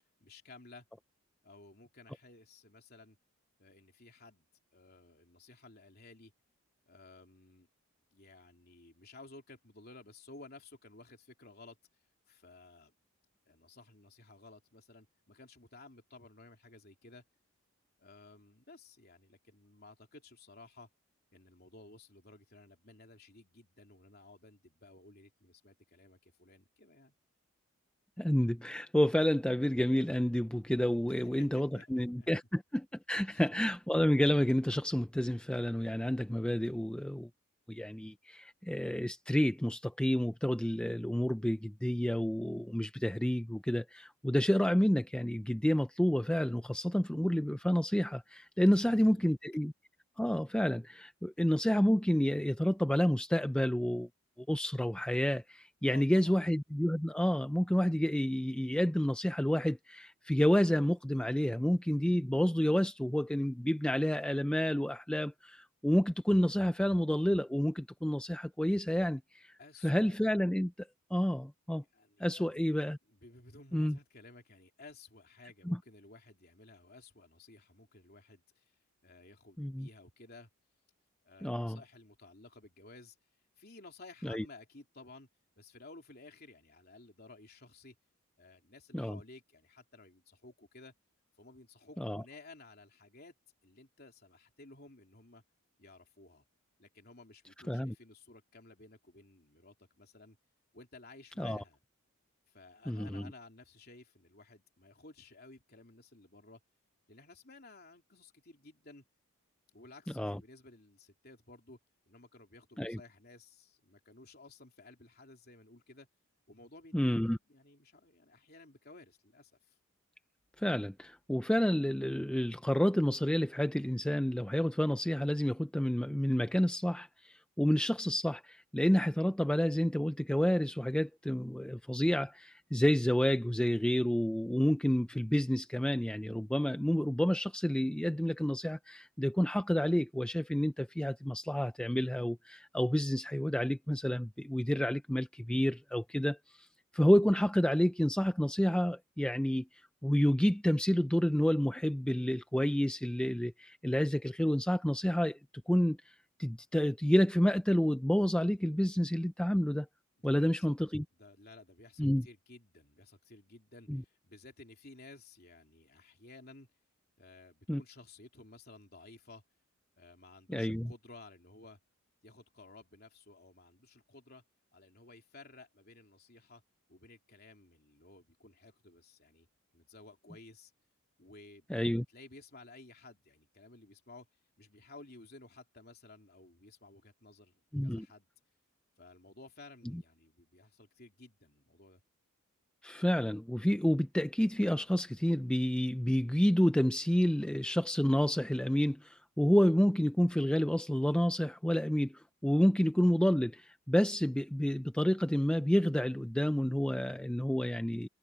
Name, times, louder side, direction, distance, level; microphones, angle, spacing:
voice 1, 0.2-0.9 1.4-3.2 3.6-6.3 6.9-7.7 8.1-11.8 12.3-12.9 13.4-17.2 18.0-20.9 21.3-27.1 31.1-32.5 33.2-33.5 48.7-49.3 55.8-56.5 69.6-70.1 71.9-72.7 73.1-78.7 79.0-80.5 81.2-83.1 83.6-85.3 85.6-88.0 88.4-90.9 91.4-93.3 93.6-95.4 95.8-96.4 96.8-100.4 100.7-101.8 102.5-106.6 107.1-109.0 109.7-111.8 112.1-116.1 116.5-119.8 160.2-160.7 161.1-166.7 167.2-169.4 170.0-171.8 172.2-174.4 174.7-176.6 176.9-179.5 179.7-180.7 181.2-181.7 182.1-184.3 184.6-188.3 189.0-192.0, left 2 dB, 45° left, 3.3 m, -55 dB
voice 2, 28.2-37.3 37.7-49.7 50.2-54.1 54.4-69.5 69.8-71.8 72.2-73.0 73.7-74.0 75.7-75.8 79.6-79.9 81.4-81.8 84.2-84.4 88.9-89.2 92.0-92.2 97.7-97.9 101.4-101.6 102.9-103.3 110.2-110.4 112.8-113.0 116.9-117.4 120.6-146.7 146.9-149.7 150.0-155.4 155.7-159.9 160.2-161.0 162.0-162.2 163.9-164.0 167.7-167.8 170.5-170.9 181.7-182.0 187.7-188.1 192.8-208.1, equal, 5° left, 0.5 m, -29 dB
head